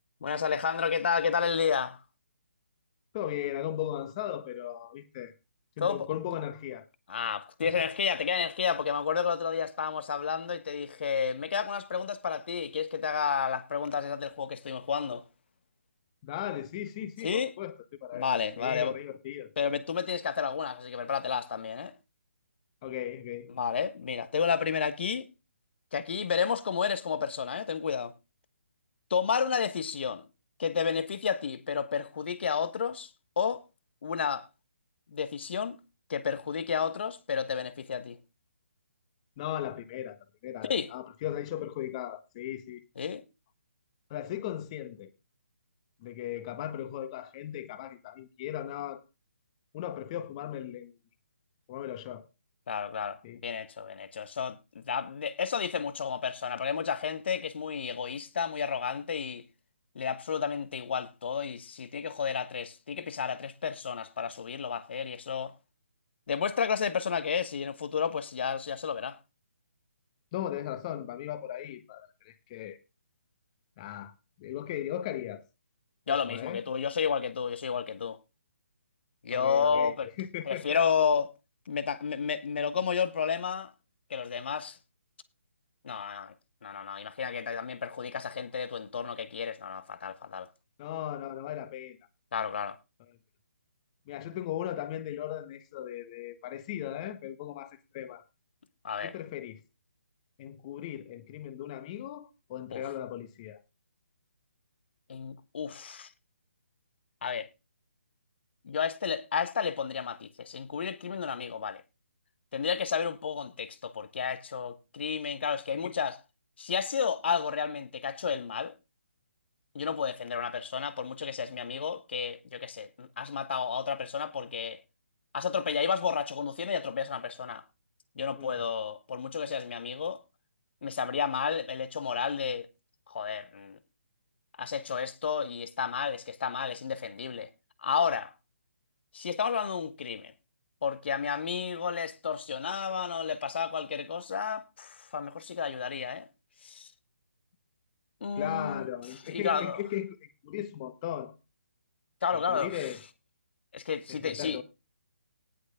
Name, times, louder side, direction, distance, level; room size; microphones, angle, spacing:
voice 1, 0.2-2.0 5.8-6.1 7.1-15.2 17.2-17.5 18.1-18.9 19.6-21.9 23.5-25.3 25.9-28.1 29.1-30.3 30.6-33.1 33.4-33.6 34.0-34.5 35.1-35.8 36.1-38.2 40.7-40.9 43.0-43.2 52.7-59.4 59.9-65.5 66.3-69.2 76.1-78.2 79.2-80.1 80.4-81.3 81.7-83.7 84.1-84.8 85.8-86.3 86.6-90.5 92.3-92.8 98.8-99.1 102.7-102.8 105.1-106.1 107.2-107.5 108.6-111.8 112.5-116.2 116.6-118.7 119.7-124.8 125.3-127.6 128.2-130.2 130.8-132.7 133.1-133.8 134.6-137.5 137.8-138.3 139.1-140.3 140.8-146.3 146.6-146.9 148.2-148.9 149.3-149.8 152.2-152.9 153.7-154.6, left 6 dB, 55° left, 1.3 m, -31 dB
voice 2, 3.1-5.3 5.8-6.9 7.6-7.9 16.2-17.8 18.0-18.3 18.6-19.5 22.8-23.5 39.4-40.2 40.4-42.8 44.1-45.1 46.0-49.0 49.7-50.9 51.7-52.3 53.2-53.4 70.3-72.8 73.8-74.1 74.4-75.4 76.1-76.6 79.3-80.6 90.8-92.0 94.1-98.2 99.0-99.6 100.4-103.6 115.7-115.9 128.4-128.6 148.4-151.3 152.3-153.0 154.1-154.6, left 11 dB, 30° left, 1.4 m, -37 dB
18.5 x 6.6 x 3.6 m
figure-of-eight pair, 145°, 7 cm